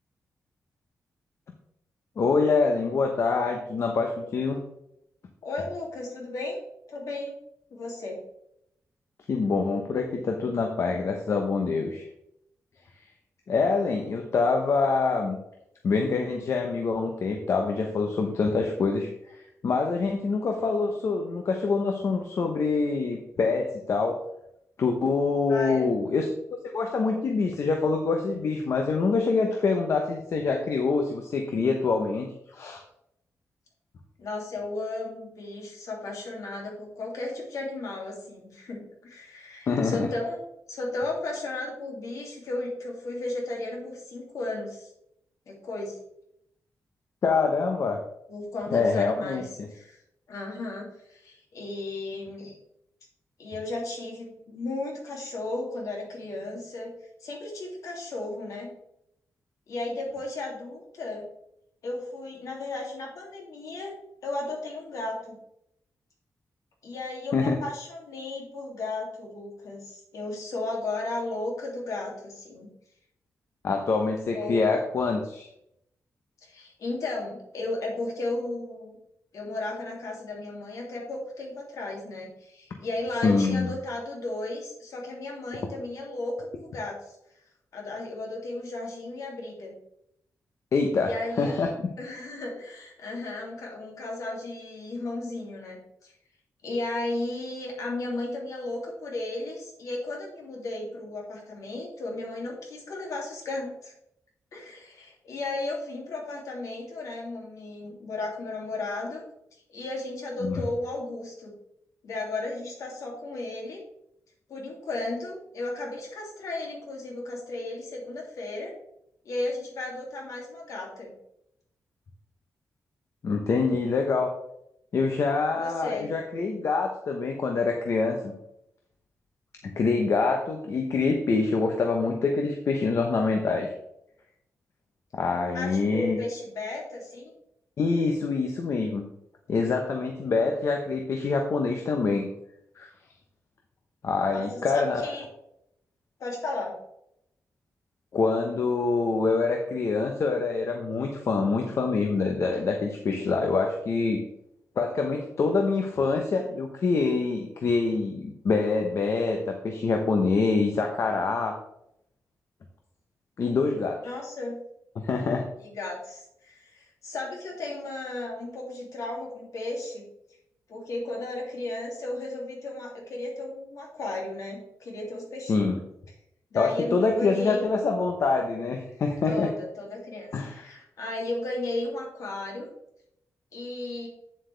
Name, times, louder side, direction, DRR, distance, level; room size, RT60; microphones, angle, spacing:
voice 1, 2.2-4.6 9.3-12.1 13.5-15.4 15.8-19.3 19.6-24.2 24.8-26.2 26.6-32.8 39.7-40.1 47.2-48.0 48.7-49.7 52.4-52.5 67.3-67.6 73.6-75.5 83.2-83.7 90.7-91.9 110.4-110.6 123.2-124.3 124.9-128.3 129.6-133.7 135.1-136.2 137.8-139.1 139.5-142.3 142.8-142.9 144.0-145.1 148.1-154.2 154.8-161.5 163.4-164.0 165.0-165.5 175.5-175.8 176.5-179.5 180.3-180.7, left 4 dB, 55° left, 3 dB, 0.9 m, -25 dB
voice 2, 5.4-6.6 6.9-7.3 7.7-8.2 25.5-26.0 34.2-40.4 40.7-44.9 45.5-46.0 48.3-49.4 49.7-50.0 50.3-52.5 53.4-56.9 57.2-58.7 59.7-61.3 61.8-63.9 64.2-65.4 66.8-72.7 74.3-74.6 76.4-78.9 79.3-87.0 87.7-89.7 91.0-91.7 92.0-96.1 96.6-103.9 104.5-109.2 109.7-111.5 112.0-113.8 114.5-118.7 119.2-121.1 125.6-126.1 135.5-137.3 144.3-145.3 146.2-146.7 164.0-164.6 165.6-170.0 170.7-175.7 176.5-177.6 179.3-182.7 183.5-184.1, left 2 dB, 70° left, -1 dB, 2.7 m, -34 dB
9.0 x 7.6 x 3.4 m, 0.77 s
wide cardioid pair, 160°, 6 cm